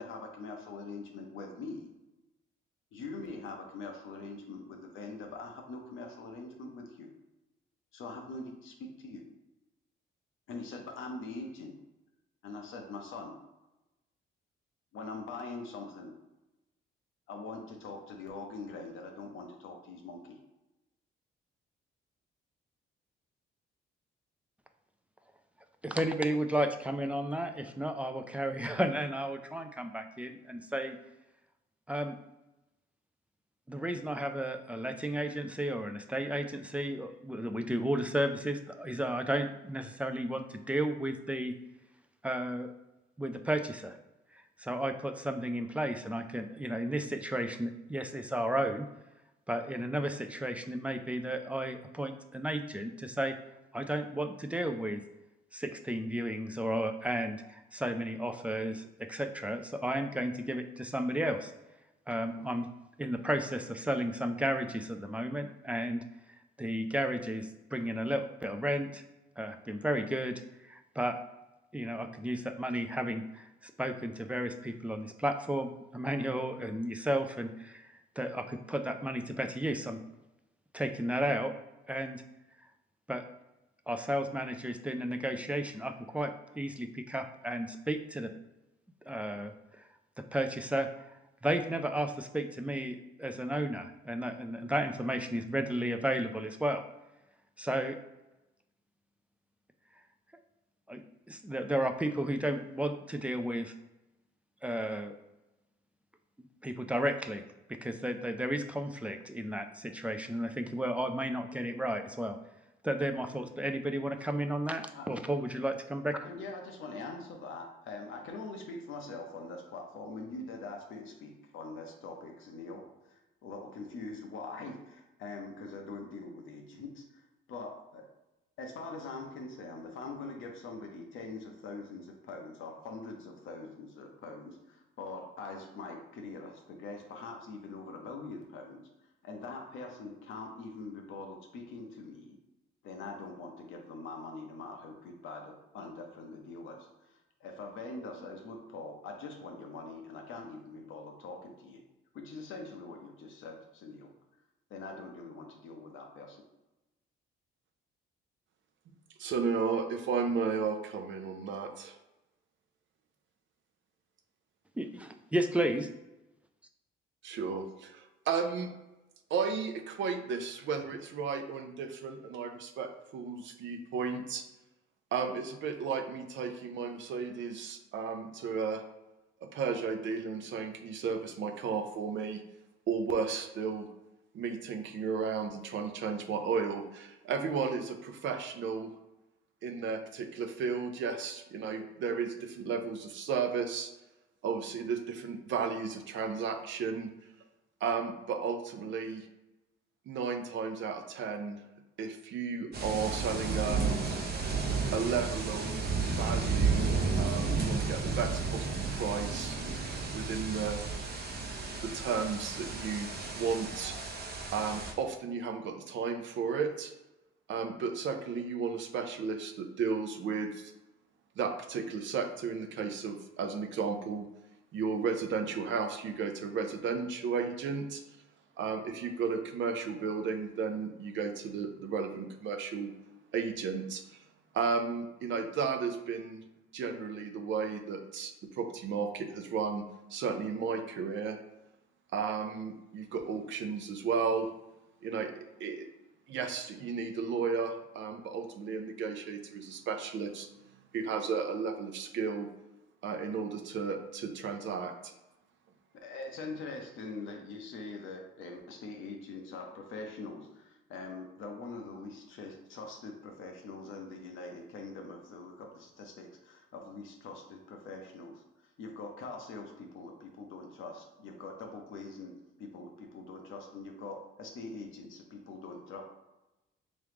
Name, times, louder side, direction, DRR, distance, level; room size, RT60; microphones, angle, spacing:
voice 1, 0.0-1.9 2.9-7.1 7.9-9.2 10.5-11.7 12.4-13.3 14.9-16.1 17.3-20.4 114.9-115.0 116.2-128.1 128.6-138.8 139.2-142.4 142.8-151.8 152.1-154.1 154.7-156.4 255.9-268.4 268.8-272.3 272.6-276.0, left 3 dB, 80° left, 2 dB, 0.8 m, -43 dB
voice 2, 25.8-31.0 31.9-32.2 33.7-41.5 42.2-42.7 43.2-44.0 44.6-48.9 49.5-53.4 53.7-55.0 55.5-61.5 62.1-62.7 63.0-66.0 66.6-69.0 69.4-71.2 71.7-80.0 80.7-81.5 81.9-82.2 83.1-83.2 83.9-88.3 89.1-89.5 90.3-90.9 91.4-96.8 97.6-98.0 100.9-103.7 104.6-105.1 106.6-107.4 107.7-112.4 112.8-116.3 164.8-165.9, right 1 dB, 5° right, 6 dB, 0.3 m, -33 dB
voice 3, 159.2-162.0 167.2-168.7 169.3-174.4 175.1-178.8 179.4-182.4 182.9-183.9 184.3-188.9 189.6-193.9 194.4-197.1 197.8-199.3 200.1-201.7 202.0-203.8 204.9-205.9 206.1-206.9 207.2-209.6 210.1-210.8 211.8-214.0 214.5-216.9 217.5-220.7 221.4-224.3 224.7-228.0 228.6-232.9 233.3-234.2 234.5-236.4 236.7-241.4 242.1-244.5 245.0-245.9 246.3-250.5 250.9-252.5 253.0-255.1, right 5 dB, 70° right, 7 dB, 0.6 m, -34 dB
sound 1, 202.7-214.9, right 4 dB, 55° right, 0.9 m, -32 dB
3.6 x 3.1 x 3.4 m, 0.97 s
cardioid pair, 90°, 20 cm